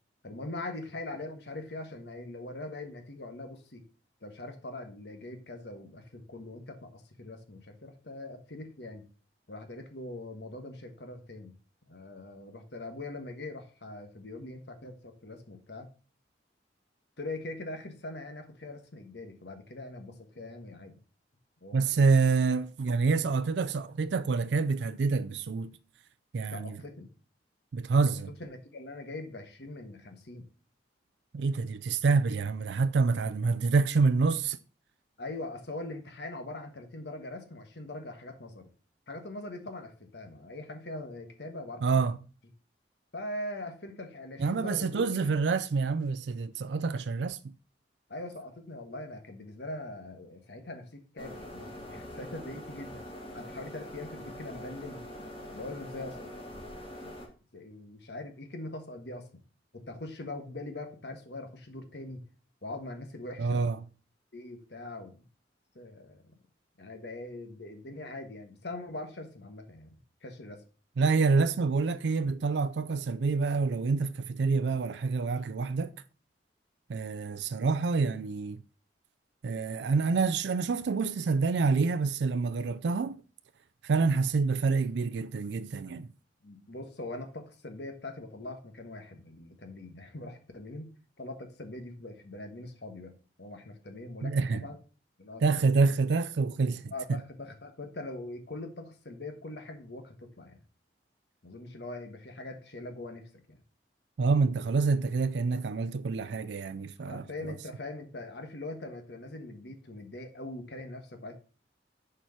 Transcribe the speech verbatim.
المهم قعد يتحايل عليها ومش عارف ايه، عشان ما- لو وراها باقي النتيجه ولا بصي ده مش عارف طالع اللي جايب كذا وقفل كله وانت هتنقصي في الرسم ومش عارف ايه، رحت قفلت لي يعني. وراحت قالت له الموضوع ده مش هيتكرر تاني. آه رحت لابويا لما جه راح آه، فبيقول لي ينفع كده تسقط في الرسم وبتاع. قلت له هي كده كده اخر سنه يعني اخد فيها رسم اجباري، فبعد كده انا اتبسط فيها يعني عادي. هو بس آه، يعني هي سقطتك سقطتك ولا كانت بتهددك بالسقوط؟ يعني سقطتني. كنت بتهزر؟ محطوط في النتيجه ان انا جايب عشرين من خمسين. ايه ده؟ دي بتستهبل يا عم، ده حتى ما تعد- ما اديتكش من النص. ايوه اصل هو الامتحان عباره عن ثلاثين درجه رسم و20 درجه حاجات نظري. حاجات النظري دي طبعا قفلتها، مع اي حاجه فيها كتابه بعرف اكتب. اه فقفلت ال يا عم عشرين بس درجه طز دول. في الرسم يا عم، بس دي تسقطك عشان الرسم؟ ايوه سقطتني والله، انا كان بالنسبه لها ساعتها نفسيتي تعبت. يعني ساعتها اتضايقت جدا. قعدت حوالي ثلاث ايام في البيت كده مبلم، بقول له ازاي اسقط. مش عارف ايه كلمه اسقط دي اصلا. كنت اخش بقى وفي بالي بقى كنت عيل صغير اخش دور تاني واقعد مع الناس الوحشه و... اه. ايه وبتاع و... بس يعني بقى بقى الدنيا عادي يعني، بس انا ما بعرفش ارسم عامه يعني كاش الرسم. لا هي الرسم بقول لك هي بتطلع الطاقة السلبية بقى، ولو انت في كافيتيريا بقى ولا حاجة وقاعد لوحدك. آه صراحة يعني. آه انا انا ش- انا شفت بوست صدقني عليها، بس لما جربتها فعلا حسيت بفرق كبير جدا جدا يعني. بص هو انا الطاقه السلبيه بتاعتي بطلعها في مكان واحد، التمرين. يعني بروح التمرين طلع الطاقه السلبيه دي في في البني ادمين اصحابي بقى، هو احنا في تمرين ملاكمه طبعا بنقعد تخ نضرب تخ تخ اه وخلصت. طخ طخ طخ، وانت لو كل الطاقه السلبيه في كل حاجه جواك هتطلع يعني. ما اظنش اللي هو يبقى في حاجات تشيلها جوه نفسك يعني. اه ما انت خلاص، انت كده كأنك عملت كل حاجة يعني حرفيا انت فخلاص. فاهم، انت عارف اللي هو انت لما تبقى نازل من البيت ومتضايق قوي وكاره نفسك وعايز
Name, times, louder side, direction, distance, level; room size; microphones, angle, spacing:
voice 1, 0.2-3.8 4.2-9.1 9.5-11.5 11.9-15.9 17.2-21.0 21.6-21.9 26.5-27.1 28.1-30.5 35.2-38.7 39.1-42.0 43.1-45.3 48.1-53.0 53.3-55.0 55.5-56.3 57.0-57.2 57.5-59.4 59.7-62.2 62.6-63.6 64.3-65.2 65.7-66.4 66.8-70.6 86.4-90.9 91.2-94.8 95.2-95.4 96.9-100.6 101.4-103.6 107.1-111.4, left 2 dB, 65° left, 1.4 m, -42 dB
voice 2, 21.7-25.7 26.3-26.8 27.7-28.3 31.3-34.6 41.8-42.2 44.4-47.4 63.4-63.8 71.0-75.9 76.9-78.6 79.4-83.2 83.8-86.1 94.2-94.7 95.4-97.2 104.2-107.5, right 4 dB, 70° right, 0.4 m, -27 dB
sound 1, 51.2-57.3, left 1 dB, 30° left, 2.6 m, -44 dB
6.6 x 4.7 x 5.7 m
head